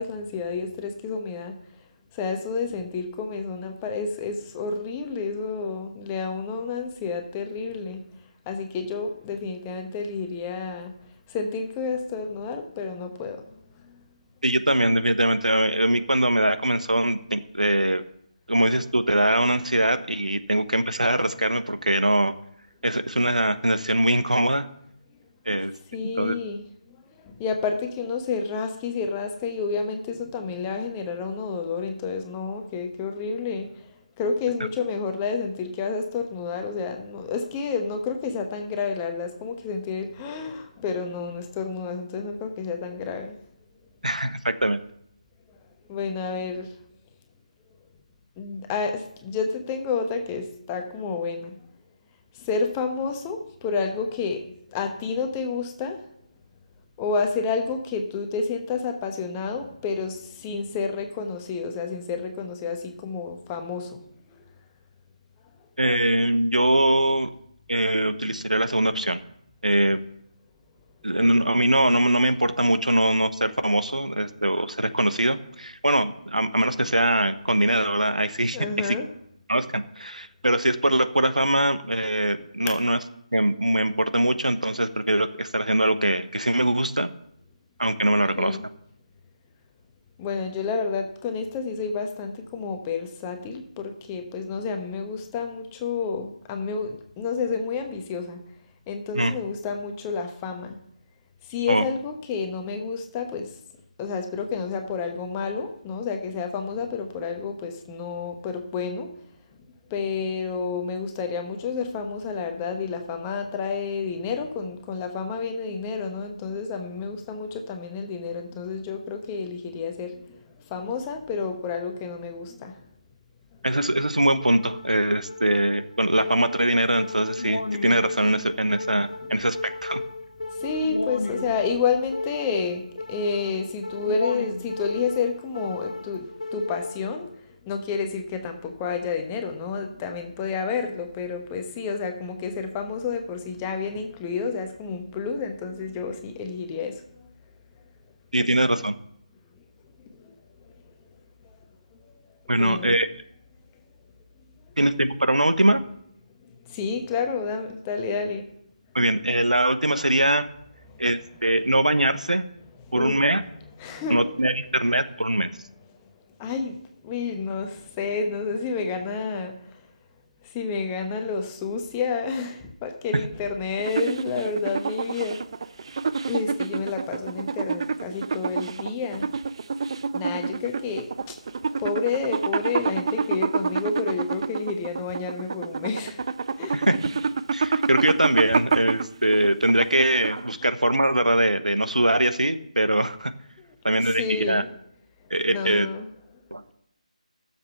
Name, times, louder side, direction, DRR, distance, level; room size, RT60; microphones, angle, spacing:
voice 1, 0.0-1.6 2.1-8.0 8.5-11.0 11.3-13.5 13.8-14.0 25.9-26.6 27.2-33.9 34.2-43.4 45.9-46.7 48.4-51.6 52.3-56.0 57.0-64.0 78.5-79.1 82.7-82.8 88.4-88.6 90.2-98.4 98.9-100.8 101.5-103.6 104.0-109.1 109.9-120.4 120.7-122.8 130.5-137.3 137.6-147.0 150.1-150.4 152.5-153.0 156.4-158.5 160.9-161.0 162.9-163.2 163.8-164.3 166.4-169.8 170.4-175.5 176.3-179.3 180.1-181.4 181.8-186.2 186.6-186.8 193.6-193.7 194.0-194.7 195.5-196.1, left 5 dB, 15° left, 5 dB, 1.0 m, -30 dB
voice 2, 14.4-18.0 18.5-22.3 22.8-24.7 25.5-25.7 26.0-26.3 44.0-44.8 65.8-67.3 67.7-69.2 69.6-70.0 71.0-79.0 79.5-83.0 83.3-87.1 87.8-88.6 99.1-99.3 101.7-101.8 123.6-130.0 148.3-148.9 152.5-153.1 154.8-155.8 158.9-160.5 161.0-162.4 162.9-163.4 164.1-165.5 186.7-187.0 187.5-193.3 193.8-194.6 195.3-195.9 196.5-196.6, right 1 dB, 85° right, 11 dB, 1.0 m, -22 dB
sound 1, 124.4-137.4, left 2 dB, 70° left, 1.1 m, -34 dB
sound 2, 173.8-190.6, right 4 dB, 45° right, 0.4 m, -27 dB
15.0 x 7.3 x 5.6 m, 0.70 s
figure-of-eight pair, 155°, 4 cm